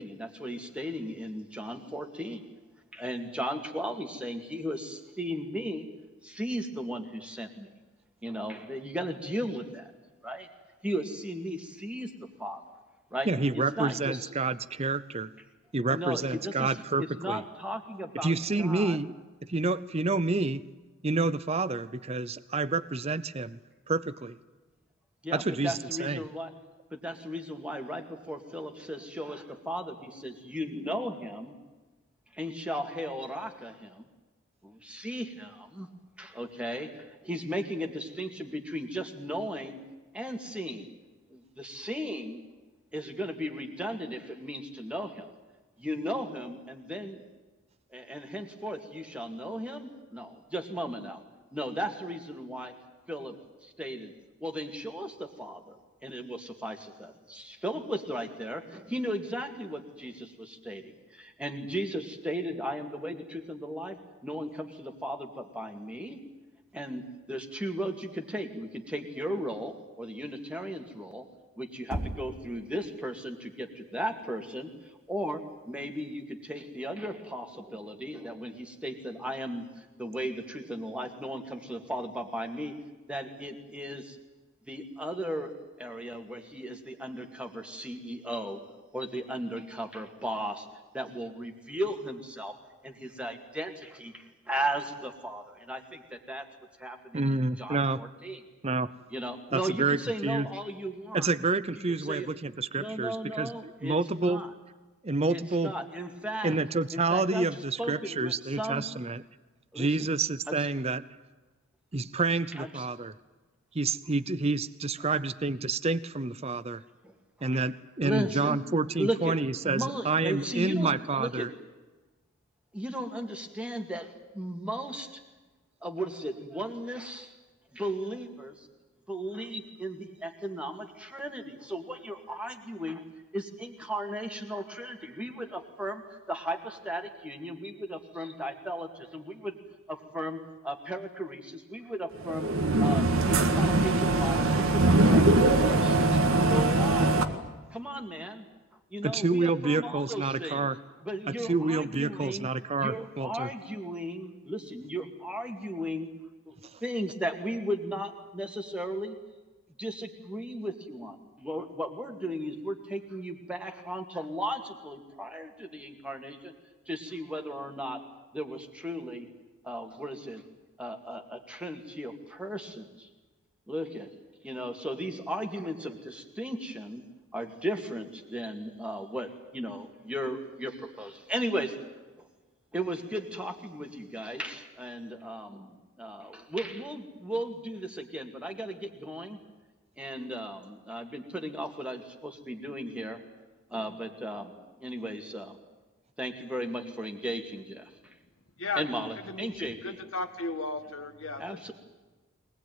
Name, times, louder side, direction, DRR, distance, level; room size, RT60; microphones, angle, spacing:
voice 1, 0.0-2.4 2.9-5.9 6.2-7.7 8.2-9.9 10.2-10.5 10.8-12.1 12.4-12.6 13.1-14.3 15.9-19.0 25.2-26.5 26.9-31.5 32.3-34.0 34.6-35.9 36.2-39.8 40.1-40.9 41.3-42.4 42.9-45.3 45.8-47.2 47.9-51.2 51.5-52.7 53.1-53.3 53.6-54.1 54.4-64.0 64.2-66.2 66.7-67.0 67.3-71.3 71.6-82.8 83.1-84.2 84.7-88.6 88.9-90.7 90.9-92.5 92.8-96.4 96.8-98.4 99.1-101.3 102.0-102.3 102.8-104.5 105.3-106.6 106.9-107.5 107.8-108.9 109.7-110.1 110.6-110.7 112.5-112.9 117.0-117.7 118.0-118.6 119.0-119.4 119.6-121.5 122.7-125.2 125.8-127.3 127.7-128.7 129.1-133.1 133.3-136.0 136.3-139.6 139.9-146.2 146.4-147.1 147.7-148.4 148.9-150.7 151.0-152.5 152.8-156.1 156.5-156.6 156.8-159.2 159.8-166.5 166.9-168.0 168.3-169.3 169.6-170.4 170.8-173.1 173.7-174.1 174.4-177.0 177.3-181.8 182.2-182.3 182.7-189.4 190.0-193.2 193.7-194.5 194.8-195.6 196.2-198.1 198.8-200.0 201.4-201.7, equal, 5° right, 4 dB, 2.3 m, -36 dB
voice 2, 13.3-15.3 15.7-17.4 18.2-19.1 19.4-20.6 21.0-23.6 23.9-24.4 25.3-26.2 97.1-98.0 98.6-98.9 99.5-100.5 101.1-103.5 103.8-104.4 105.0-105.7 106.4-109.2 109.8-111.0 111.9-113.1 113.7-116.8 117.4-121.5 149.0-150.8 151.4-153.5 156.7-156.8, right 3 dB, 30° right, 16 dB, 0.7 m, -29 dB
Knock, 71.9-72.6, right 1 dB, 50° right, 2.8 m, -35 dB
sound 1, 142.2-147.2, right 2 dB, 85° right, 1.9 m, -22 dB
voice 3, 199.8-201.6, left 3 dB, 75° left, 8 dB, 1.9 m, -34 dB
23.0 x 20.0 x 9.4 m, 1.2 s
head